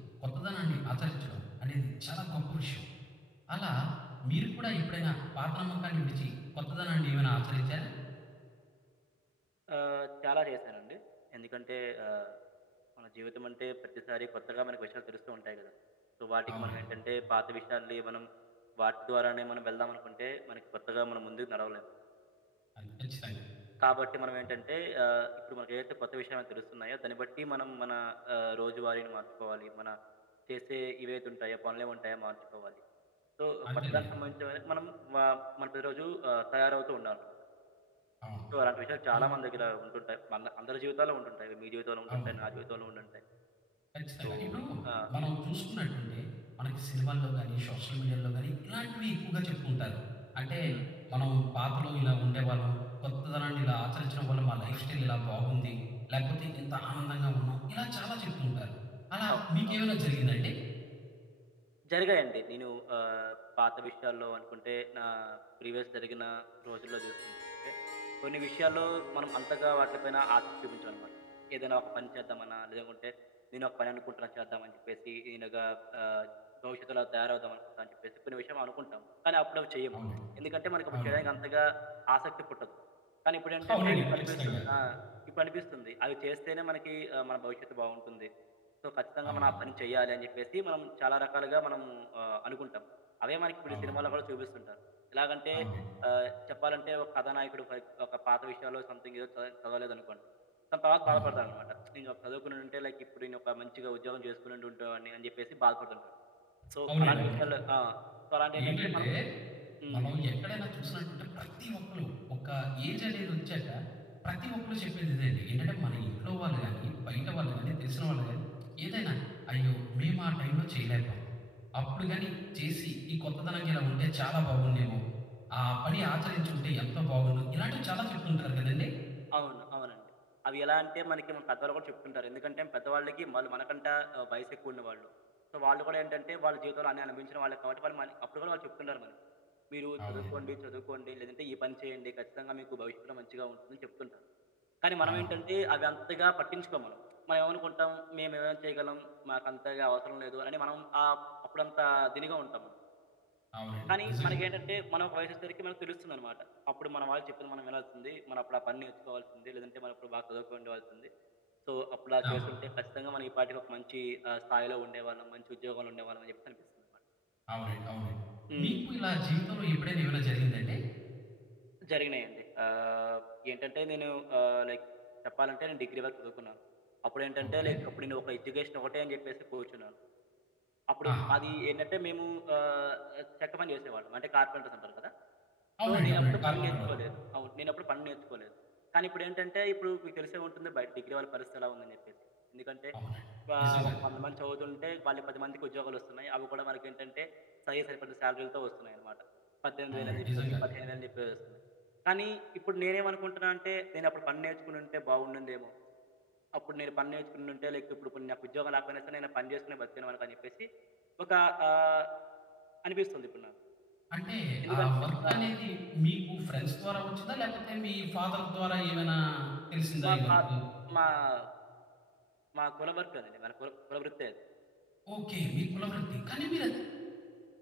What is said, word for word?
కొత్తదనాన్ని ఆచరించడం అనేది చాలా గొప్ప విషయం. అలా మీరు కూడా ఎప్పుడైనా పాత నమ్మకాన్ని విడిచి కొత్తదనాన్ని ఏమైనా ఆచరించారా? ఆహ్, చాలా చేశానండి. ఎందుకంటే ఆహ్, మన జీవితం అంటే ప్రతిసారి కొత్తగా మనకు విషయాలు తెలుస్తూ ఉంటాయి గదా! సో, వాటికి మనం అవునండి. ఏంటంటే పాత విషయాల్ని మనం వాటి ద్వారానే మనం వెళ్దామనుకుంటే మనకి కొత్తగా మనం ముందుకు నడవలేం. అది ఖచ్చితంగా. కాబట్టి మనం ఏంటంటే ఆహ్, ఇప్పుడు మనకేదైతే కొత్త విషయాలు తెలుస్తున్నాయో దాన్ని బట్టి మనం మన ఆహ్, రోజువారీని మార్చుకోవాలి. మన చేసే ఇవైతే ఉంటాయో పనులేమి ఉంటాయో మార్చుకోవాలి. సో, అంతేనండి. కొత్తదానికి సంబంధించి మనం వ మనం ప్రతిరోజు ఆహ్, తయారవుతూ ఉండాలన్నమాట. అవును. సో, అలాంటి విషయాలు చాలా మంది దగ్గర ఉంటుంటాయి. మన అందరి జీవితాల్లో ఉంటుంటాయి. మీ జీవితంలో ఉంటుంటాయి. నా అవును. జీవితంలో ఉండుంటాయి. సో, ఖచ్చితంగా. ఇప్పుడు ఆ! మనం చూసుకున్నట్టుంటే మనకి సినిమాల్లో గాని, సోషల్ మీడియాలో గాని ఇలాంటివి ఎక్కువగా చెప్తూ ఉంటారు. అంటే హ్మ్. మనం పాతలో ఇలా ఉండేవాళ్ళం. కొత్తదనాన్ని ఇలా ఆచరించడం వల్ల మా లైఫ్ స్టైల్ ఇలా బాగుంది. లేకపోతే ఇంత ఆనందంగా ఉన్నాం. ఇలా చాలా చెప్తూ ఉంటారు. అలా అవును. అవును. మీకేమైనా జరిగిందండి? జరిగాయండి. నేను ఆహ్, పాత విషయాల్లో అనుకుంటే, నా ప్రీవియస్ జరిగిన రోజుల్లో చూసుకుంటే, కొన్ని విషయాల్లో మనం అంతగా వాటి పైన ఆసక్తి చూపించామనమాట. ఏదైనా ఒక పని చేద్దామన్నా, లేకుంటే నేను ఒక పని అనుకుంటున్నా చేద్దామని చెప్పేసి, నేనుగా ఆహ్, భవిష్యత్తులో తయారవుదాం అనుకుంటా అని చెప్పేసి కొన్ని విషయం అనుకుంటాం. కానీ అప్పుడవి చెయ్యము. అవునండి. ఎందుకంటే మనకప్పుడు అవును. చేయడానికి అంతగా ఆసక్తి పుట్టదు. కానీ ఇప్పుడేంటంటే అవునండి. ఇప్పుడనిపిస్తుంది ఖచ్చితంగా. ఆ! ఇప్పుడనిపిస్తుంది. అవి చేస్తేనే మనకి ఆహ్, మన భవిష్యత్తు బావుంటుంది. సో, ఖచ్చితంగా మనం ఆ అవును. పని చెయ్యాలి అని జెప్పేసి మనం చాలా రకాలుగా మనం ఆహ్, అనుకుంటాం. అవే మనకిప్పుడు సినిమాలో అవును. గూడా చూపిస్తుంటారు. ఎలాగంటే అవునండి. ఆహ్, చెప్పాలంటే ఒక కథానాయకుడు ఫర్ ఒక పాత విషయాల్లో సంథింగ్ ఏదో చ చదవలేదనుకోండి. తను తర్వాత అవును. బాధపడతాడనమాట. నేను చదువుకునుంటే లైక్ ఇప్పుడు నేనొక మంచిగా ఉద్యోగం చేసుకొనుండి ఉండేవాడిని అని జెప్పేసి బాధపడుతుంటాడు. సో, అలాంటి అవునండి. విషయాల్లో ఆ! సో, అలాంటియేంటంటే ఏంటంటే, మనం హ్మ్. మనం ఎక్కడైనా చూసినట్టుంటే ప్రతి ఒక్కళ్ళు ఒక ఏజ్ అనేదొచ్చాక ప్రతి ఒక్కళ్ళు చెప్పేది ఇదే అండి. ఏంటంటే మన ఇంట్లో వాళ్ళు గాని, బయట వాళ్ళు గాని, తెలిసిన వాళ్ళు గాని ఏదైనా అయ్యో! మేము ఆ టైంలో చేయలేకపోయాం. అప్పుడు గాని చేసి ఈ కొత్తదనంగా ఇలా ఉంటే చాలా బాగుండేమో. ఆ పని ఆచరించుంటే ఎంతో బాగుండు. ఇలాంటివి చాలా చెప్తుంటారు కదండీ! అవును. అవునండి. అవి ఎలా అంటే మనకి మన పెద్దవాళ్ళు కూడా చెప్తుంటారు. ఎందుకంటే పెద్దవాళ్ళకి వాళ్ళు మనకంట ఆహ్, వయసు ఎక్కువున్నవాళ్ళు. సో, వాళ్ళు కూడా ఏంటంటే వాళ్ళ జీవితంలో అన్నీ అనుభవించిన వాళ్ళే కాబట్టి వాళ్ళు మన అప్పుడు కూడా వాళ్ళు చెప్తుంటారు మనకి. మీరు అవునండి. చదువుకోండి, చదువుకోండి లేదంటే ఈ పని చేయండి. ఖచ్చితంగా మీకు భవిష్యత్తులో మంచిగా ఉంటుందని చెప్తుంటారు. కానీ అవును. మనమేంటంటే అవి అంతగా పట్టించుకోము మనం. మనం ఏమనుకుంటాం మేమేం చేయగలం, మాకంతగా అవసరం లేదు అని మనం ఆహ్, అప్పుడంత దినిగా ఉంటాం. అవునండి. కానీ నిజంగా. మనకేంటంటే, మనం ఒక వయసొచ్చేసరికి మనకు తెలుస్తుందనమాట. అప్పుడు మన వాళ్ళు చెప్పింది మనం వినాల్సింది. మనం అప్పుడు ఆ పని నేర్చుకోవాల్సింది. లేదంటే మనం అప్పుడు బాగా చదువుకుండేవాల్సింది. సో, అప్పుడు అలా చేసుంటే ఆ! ఖచ్చితంగా మనం ఈ పాటికి ఒక మంచి ఆహ్, స్థాయిలో ఉండేవాళ్ళం. మంచి ఉద్యోగంలో ఉండేవాళ్ళం అని చెప్పేసి అనిపిస్తుందనమాట. అవునండి. అవునండి. హ్మ్. మీకు ఇలా జీవితంలో ఎప్పుడైనా ఏమైనా జరిగిందండి? జరిగినాయండి. ఆహ్, ఏంటంటే నేను ఆహ్, లైక్ చెప్పాలంటే నేను డిగ్రీ వరకు చదువుకున్నాను. అప్పుడేంటంటే ఓకే. లైక్ అప్పుడు నేను ఒక ఎడ్యుకేషన్ ఒకటే అని చెప్పేసి కూర్చున్నాను. అప్పుడు ఆహా! అది ఏంటంటే మేము ఆహ్, చెక్క పని చేసేవాళ్ళం. అంటే కార్పెంటర్స్ అంటారు కదా! సో, అవునండి. నేనప్పుడు అవునండి. పని కార్పెంటర్ వర్క్. నేర్చుకోలేదు. అవును. నేనప్పుడు పని నేర్చుకోలేదు. కానీ ఇప్పుడేంటంటే, ఇప్పుడు మీకు తెలిసే ఉంటుంది బయట డిగ్రీ వాళ్ళ పరిస్థితి ఎలా ఉందని జెప్పేసి. ఎందుకంటే అవునండి. ఆహ్, ఒక నిజంగా. వంద మంది చదువుతుంటే వాళ్ళకి పది మందికి ఉద్యోగాలొస్తున్నాయి. అవి కూడా మనకేంటంటే సరి సరిపడిన సాలరీలతో వస్తున్నాయన్నమాట. పద్దెనిమిది వేలు అని అవునండి. జెప్పేసి, నిజంగా. పదిహేను వేలు అని జెప్పేసి వస్తున్నాయి. కానీ ఇప్పుడు నేనేమనుకుంటున్నా అంటే, నేనప్పుడు పని నేర్చుకునుంటే బాగుండుందేమో! అప్పుడు నేను పని నేర్చుకునుంటే లైక్ ఇప్పుడు కొన్ని నాకు ఉద్యోగం రాకపోయినా సరే, నేను పని చేసుకునే బతికేవాడిని అని జెప్పేసి ఒక ఆహ్, అనిపిస్తుంది ఇప్పుడు నాకు. అంటే ఆ ఎందుకంటే వర్క్ ఆ! అనేది మీకు ఫ్రెండ్స్ ద్వారా వచ్చిందా? లేకపోతే మీ ఫాదర్ ద్వారా ఏమైనా తెలిసిందా మా ఈ ఫా వర్కు? మా మా కుల వృత్తి అదండి. మన కుల కుల వృత్తే అది. ఓకే. మీ కుల వృత్తి. కానీ మీరది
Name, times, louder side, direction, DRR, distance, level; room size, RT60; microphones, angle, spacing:
voice 1, 0.2-2.8 3.5-3.9 4.2-7.9 16.5-16.7 22.8-23.4 33.6-34.1 38.2-38.4 39.1-39.2 42.1-42.3 43.9-44.8 45.1-46.2 46.6-49.9 50.3-50.7 51.1-52.8 53.0-55.8 56.1-58.7 59.1-60.5 79.9-80.1 80.9-81.2 83.7-84.6 89.2-89.5 93.7-93.9 95.5-95.8 101.1-101.2 106.9-107.3 108.5-109.3 109.9-113.8 114.2-118.4 118.8-119.2 119.5-121.2 121.7-125.0 125.5-128.9 140.0-140.3 145.0-145.2 153.5-154.3 162.2-162.4 167.5-168.1 168.6-170.8 177.4-177.8 181.0-181.2 185.8-186.9 192.9-193.2 193.6-193.9 199.9-200.6 214.1-220.6 225.1-226.7, equal, 5° right, 0 dB, 6.4 m, -34 dB
voice 2, 9.7-11.0 11.3-12.4 13.0-13.8 14.1-15.7 16.2-18.3 18.8-20.6 20.9-21.8 23.8-25.8 26.1-30.0 30.5-32.7 33.4-33.7 33.9-37.2 38.5-43.1 44.2-45.1 50.6-50.8 59.3-59.4 59.7-59.8 61.9-67.3 67.6-67.7 68.2-71.1 71.5-73.1 73.5-76.3 76.6-77.9 78.3-80.0 80.4-81.7 82.1-82.2 83.2-85.0 85.4-88.3 88.8-92.8 93.2-94.8 95.1-95.7 96.0-96.3 96.6-100.2 100.7-101.6 101.9-106.0 106.7-108.0 108.3-109.1 109.8-110.1 129.3-130.0 130.4-135.1 135.5-139.1 139.7-144.1 144.8-147.0 147.3-151.2 151.5-152.7 153.9-156.3 156.7-161.0 161.7-162.6 162.9-166.5 168.5-168.8 171.9-174.8 175.4-176.6 177.1-179.9 180.9-183.2 183.5-185.1 185.9-188.5 188.9-192.0 192.5-192.9 193.5-197.3 197.7-199.1 199.6-201.4 202.1-202.4 202.7-205.7 206.7-210.7 211.2-212.1 212.8-213.5 214.6-214.9 215.2-215.5 220.0-220.4 220.9-221.5 222.5-224.3, right 4 dB, 45° right, 13 dB, 0.6 m, -35 dB
Harp, 66.6-72.4, left 2 dB, 65° right, 5.3 m, -46 dB
23.0 x 17.5 x 8.0 m, 2.4 s
head